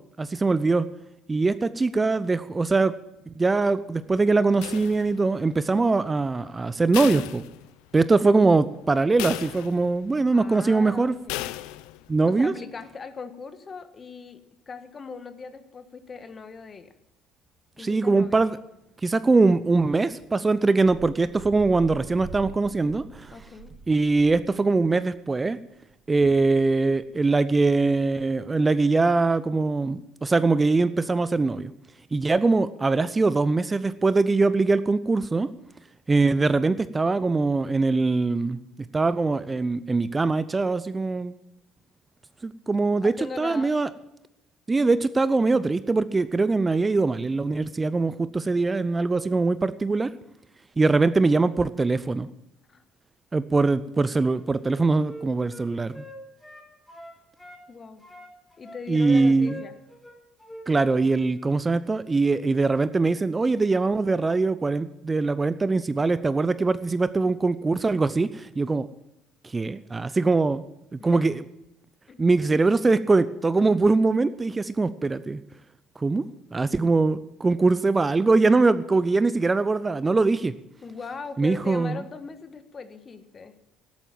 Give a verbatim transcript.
así se me olvidó. Y esta chica, dejó, o sea, ya después de que la conocí bien y todo, empezamos a, a ser novios, po. Pero esto fue como paralelo, así fue como, bueno, nos conocimos mejor, novios. O sea, aplicaste al concurso y casi como unos días después fuiste el novio de ella. Sí, como un par, de, quizás como un, un mes pasó entre que no, porque esto fue como cuando recién nos estábamos conociendo. Okay. Y esto fue como un mes después, eh, en la que, en la que ya como, o sea, como que ya empezamos a ser novios. Y ya como habrá sido dos meses después de que yo apliqué al concurso, eh, de repente estaba como en el, estaba como en, en mi cama echado, así como, como de hecho estaba medio, sí, de hecho estaba como medio triste porque creo que me había ido mal en la universidad como justo ese día en algo así como muy particular y de repente me llaman por teléfono, por, por, celu- por teléfono como por el celular. Wow. Y te dieron y... la noticia. Claro, y el, ¿cómo se llama esto? Y, y de repente me dicen, oye, te llamamos de radio cuarenta, de la cuarenta Principales, ¿te acuerdas que participaste en un concurso o algo así? Y yo como, ¿qué? Así como, como que mi cerebro se desconectó como por un momento y dije así como, espérate, ¿cómo? Así como, concursé para algo, ya no me, como que ya ni siquiera me acordaba, no lo dije. Wow, me dijo, te llamaron dos meses después, dijiste.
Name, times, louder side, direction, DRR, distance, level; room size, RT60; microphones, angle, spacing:
voice 1, 0.2-0.9 1.3-3.0 3.3-7.4 7.9-11.1 12.1-12.5 17.8-18.6 19.0-23.3 23.9-25.6 26.1-31.7 32.1-35.5 36.1-38.6 38.9-41.3 42.4-43.9 44.7-50.1 50.8-52.3 53.3-56.0 58.9-59.5 60.7-68.9 69.4-70.6 70.9-71.4 72.2-75.4 76.0-76.3 76.5-80.5 81.4-82.0, right 3 dB, 25° right, 15 dB, 0.7 m, -22 dB
sound 1, 4.6-5.4 6.9-8.1 8.5-8.6 9.2-10.1 11.3-12.1, left 17 dB, 70° left, 0.6 m, -35 dB
voice 2, 10.3-11.5 12.3-14.4 14.7-16.9 17.8-18.4 23.3-23.7 43.0-43.7 52.7-52.8 57.7-58.0 58.6-59.8 71.0-71.2 72.1-72.2 80.8-83.5, left 5 dB, 35° left, 9 dB, 1.7 m, -39 dB
sound 2, 16.0-16.7 17.0-17.1 17.4-18.0 18.5-18.7 19.0-19.1 19.9-20.1 20.7-25.5 25.7-27.4 27.7-27.9, right 4 dB, 70° right, 4.2 m, -45 dB
Wind instrument woodwind instrument, 54.2-57.6 58.0-61.1 61.4-61.6, right 1 dB, 10° left, 4.3 m, -44 dB
13.5 x 11.5 x 7.5 m, 0.84 s
figure-of-eight pair, 55°, 0 cm